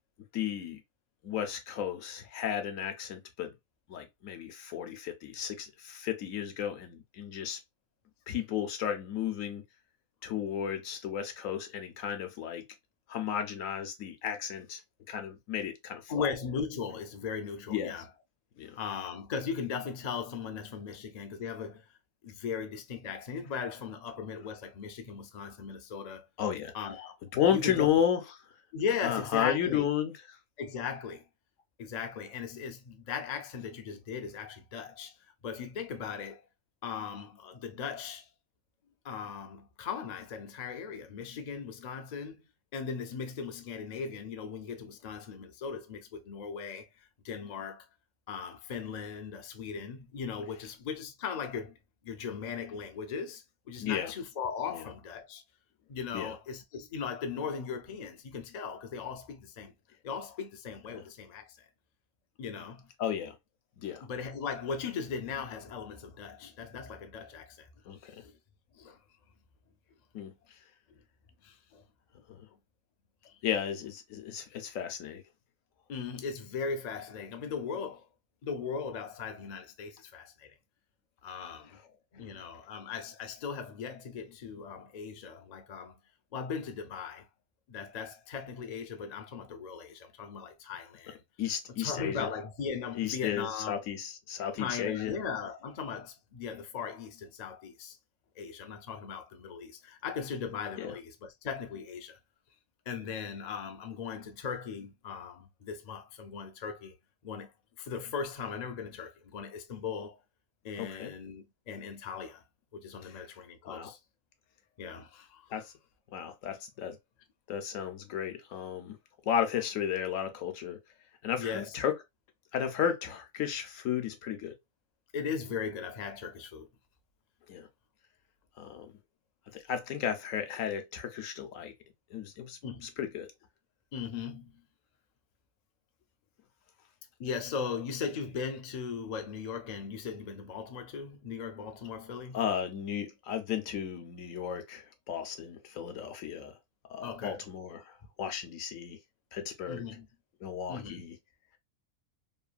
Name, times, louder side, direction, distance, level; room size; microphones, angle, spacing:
voice 1, 0.3-0.8 1.2-3.5 3.9-7.6 8.3-9.6 10.2-12.6 13.1-14.8 15.1-16.3 17.7-18.0 18.6-18.8 26.4-26.7 27.3-28.4 29.0-30.1 53.8-54.1 54.7-54.9 56.1-56.3 60.9-61.0 63.0-63.3 63.8-64.1 67.9-68.1 70.1-70.3 72.3-72.5 73.4-75.2 91.4-92.3 93.0-95.2 100.8-100.9 110.8-111.1 113.0-113.2 113.6-113.9 115.5-115.7 116.1-117.0 117.5-119.0 119.3-120.8 121.2-121.9 122.5-124.5 127.5-127.7 128.6-128.9 129.5-131.7 132.1-133.3 142.3-146.5 146.9-149.0 149.3-149.8 150.4-151.1, left 9 dB, 80° left, 1.0 m, -33 dB
voice 2, 16.1-18.1 18.8-21.9 22.2-26.3 26.7-27.2 27.5-27.9 28.7-29.9 30.6-31.3 31.8-35.1 35.4-36.4 36.8-38.3 39.0-42.4 42.7-47.9 48.3-51.7 52.0-55.4 55.9-59.7 60.0-61.6 62.4-62.9 64.0-68.3 68.7-69.0 71.4-71.8 73.2-73.3 75.9-78.1 78.4-80.5 81.2-81.8 82.1-85.9 86.3-87.3 87.7-91.2 91.7-93.8 94.6-98.0 98.4-102.2 102.9-106.9 107.2-107.5 107.8-110.2 110.6-112.4 112.7-114.0 114.8-115.5 121.4-121.7 125.1-126.7 132.6-132.9 133.9-134.5 137.2-142.4 147.0-147.4 149.7-150.1 150.7-151.0, left 6 dB, 60° left, 0.4 m, -38 dB
3.0 x 2.4 x 2.2 m
omnidirectional pair, 1.4 m